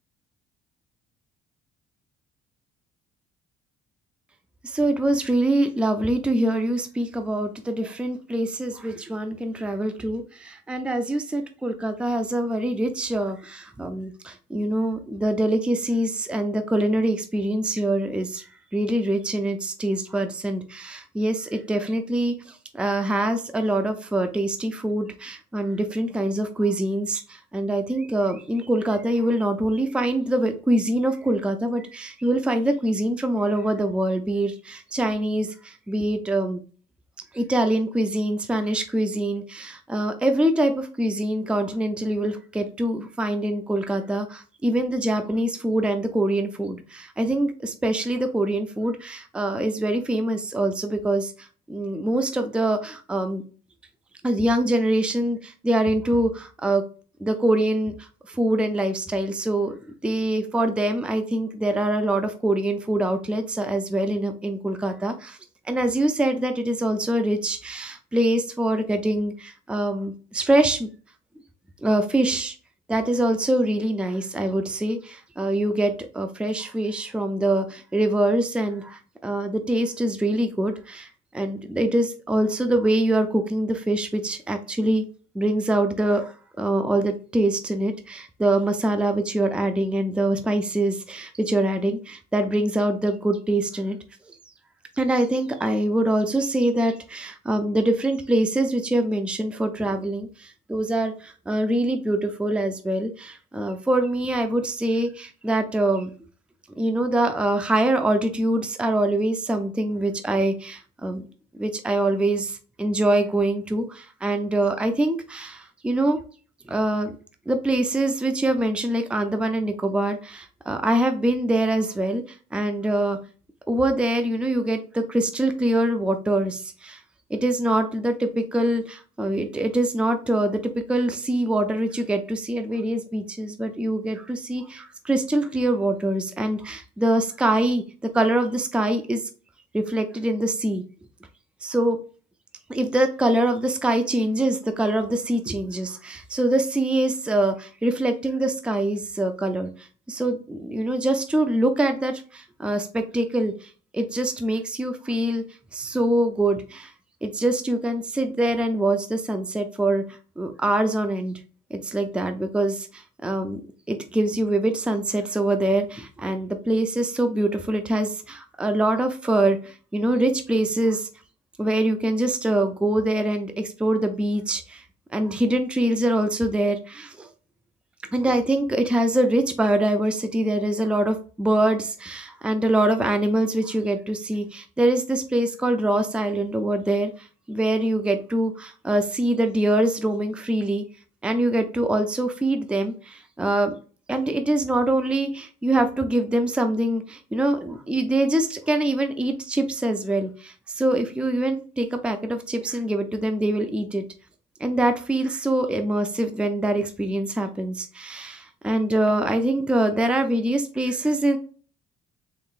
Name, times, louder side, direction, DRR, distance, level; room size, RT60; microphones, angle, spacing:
voice 1, 4.6-18.5 18.7-36.6 37.3-53.4 54.2-56.8 57.2-59.8 60.0-65.4 65.7-70.9 71.8-72.5 72.9-81.1 81.3-85.0 85.3-86.3 86.6-94.0 95.0-106.1 106.8-111.3 111.6-116.2 116.7-117.2 117.5-122.2 122.5-123.2 123.7-127.0 127.3-139.2 139.7-140.8 141.6-142.0 142.7-149.7 150.1-155.4 155.7-156.9 157.2-160.0 160.4-161.4 161.7-163.6 163.9-171.1 171.6-174.8 175.1-177.3 178.1-190.8 191.2-193.7 194.1-204.0 204.6-211.4, right 1 dB, 5° right, 7 dB, 0.4 m, -24 dB
3.7 x 3.6 x 2.3 m, 0.39 s
cardioid pair, 110°, 17 cm